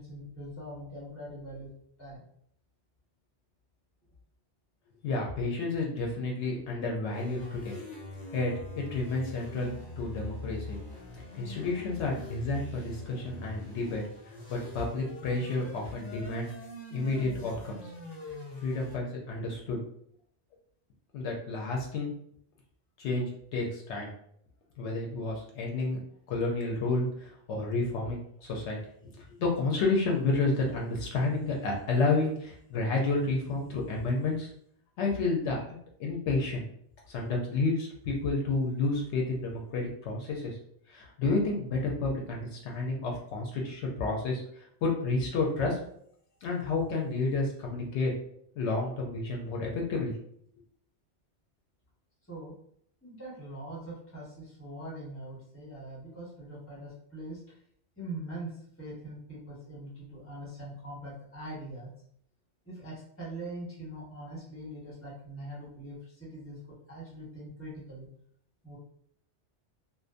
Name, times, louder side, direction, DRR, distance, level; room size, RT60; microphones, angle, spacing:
voice 1, 0.0-1.7 2.0-2.2 52.3-52.5 53.0-57.6 58.0-61.9 62.6-68.1 68.6-68.8, right 1 dB, 10° left, -6 dB, 0.9 m, -42 dB
voice 2, 5.0-7.8 8.3-10.8 11.3-16.5 16.9-17.9 18.6-19.8 21.1-22.1 23.0-24.1 24.8-26.0 26.3-28.8 29.1-34.5 35.0-35.7 36.0-36.7 37.1-40.6 40.9-45.8 46.4-48.1 48.6-50.1, left 3 dB, 75° left, -1 dB, 0.9 m, -30 dB
sound 1, 7.1-19.0, left 2 dB, 55° left, 0.4 m, -43 dB
2.5 x 2.2 x 2.5 m, 0.67 s
omnidirectional pair, 1.2 m